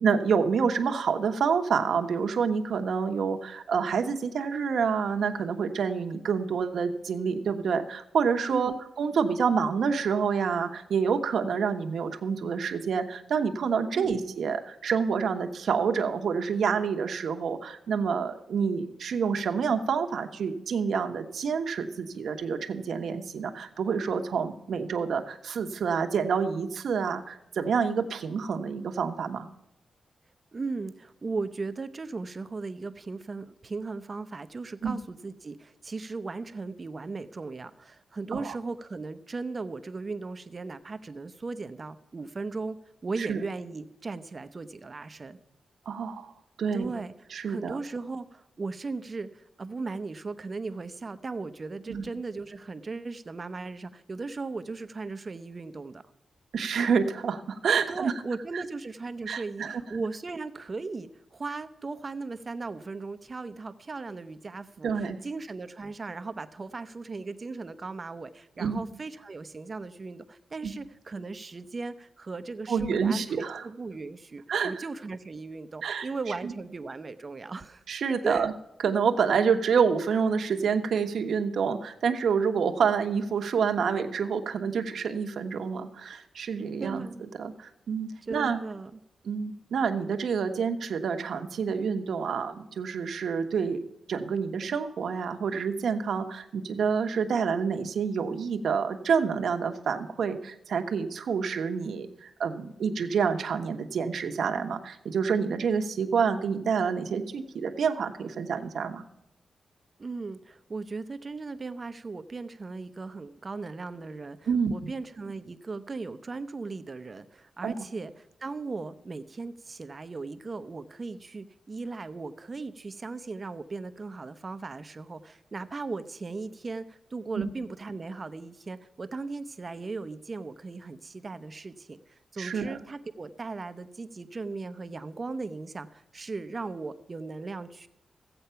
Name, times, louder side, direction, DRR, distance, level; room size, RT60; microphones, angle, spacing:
voice 1, 0.0-29.5 34.8-35.0 38.3-38.6 43.2-43.4 45.9-46.3 46.6-46.9 47.3-47.8 51.9-52.1 56.5-58.1 58.5-58.6 59.3-59.8 64.8-65.2 68.6-68.8 70.6-70.7 72.7-73.6 74.5-74.7 75.8-76.1 76.4-76.5 77.9-78.5 78.8-87.1 87.4-88.6 89.2-93.8 94.1-109.0 114.5-114.9 117.6-117.8 127.3-127.5 132.4-132.8, right 6 dB, 80° right, 5 dB, 1.1 m, -28 dB
voice 2, 30.5-42.8 43.0-45.4 46.7-47.1 47.5-56.0 57.9-73.2 73.6-77.8 78.2-78.5 86.8-87.2 88.2-88.9 110.0-137.9, right 3 dB, 40° right, 11 dB, 0.7 m, -37 dB
15.5 x 7.9 x 5.7 m, 0.83 s
wide cardioid pair, 100°, 0 cm